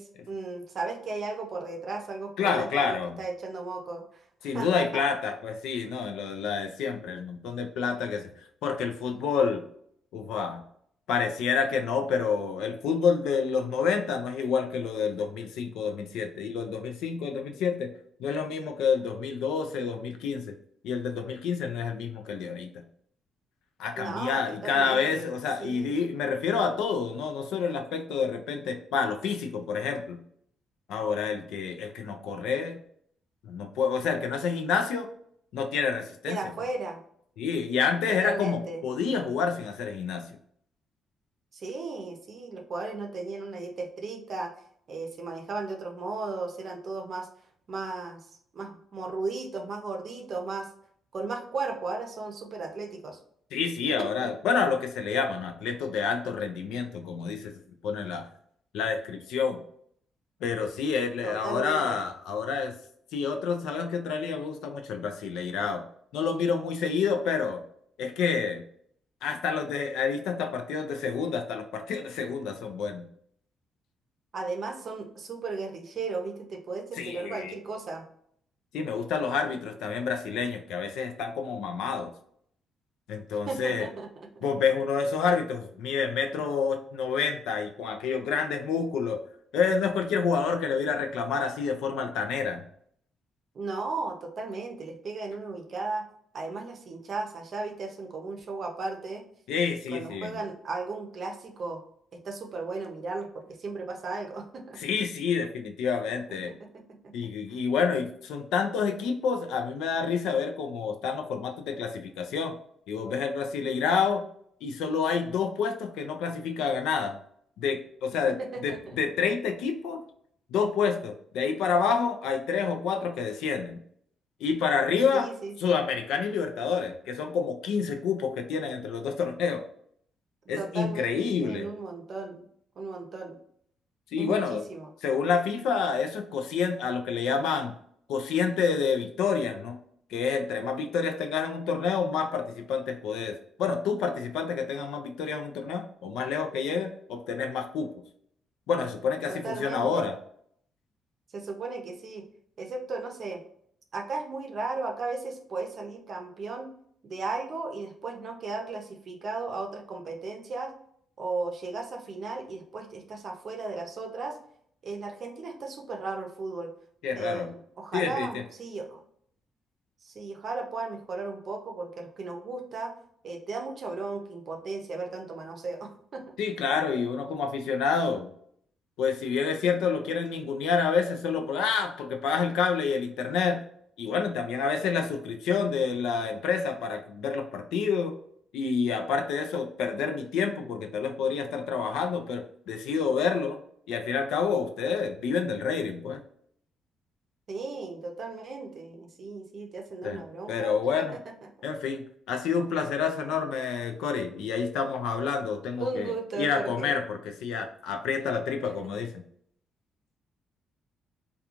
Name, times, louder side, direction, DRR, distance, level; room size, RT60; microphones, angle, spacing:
voice 1, 0.0-4.9 24.0-25.3 25.6-26.0 36.3-37.0 38.1-38.8 41.5-44.5 44.9-47.3 47.7-48.2 48.5-50.7 51.1-53.2 54.2-54.3 61.2-62.0 74.3-78.0 83.5-84.1 93.5-96.1 96.3-99.2 99.7-101.8 102.1-104.8 106.3-107.1 107.5-107.6 118.3-119.0 125.1-125.8 130.6-132.4 132.8-133.4 134.2-134.9 149.3-150.0 151.3-152.2 152.6-153.4 153.9-156.7 157.0-160.7 161.2-164.4 164.8-166.7 167.1-169.0 170.0-172.9 173.2-176.2 197.5-201.2 205.8-207.0 208.8-208.9, right 3 dB, 55° right, 3 dB, 0.5 m, -36 dB
voice 2, 2.4-3.2 4.4-8.3 8.6-9.6 10.1-10.6 11.1-17.9 18.2-20.5 20.8-22.8 23.8-30.2 30.9-32.8 33.4-35.1 35.5-36.4 37.4-40.2 53.5-57.5 57.8-58.3 58.7-59.6 60.4-62.7 63.1-65.8 66.1-67.6 68.0-68.6 69.2-73.1 77.0-77.6 78.7-82.1 83.1-83.9 84.4-89.2 89.5-92.6 99.5-100.4 104.8-106.5 107.1-112.6 112.9-114.2 114.6-117.2 117.6-118.4 118.6-120.0 120.5-123.8 124.4-125.3 125.6-129.6 130.5-131.7 134.1-134.7 135.0-137.7 138.1-139.8 140.1-147.9 148.7-150.2 167.0-167.5 167.9-168.3 176.4-178.3 179.0-183.6 184.0-188.1 188.5-193.6 193.9-196.2 200.0-200.2 200.5-201.2 201.6-209.1, left 6 dB, 90° left, 6 dB, 0.3 m, -28 dB
2.4 x 2.2 x 2.9 m, 0.66 s
cardioid pair, 90°, 0 cm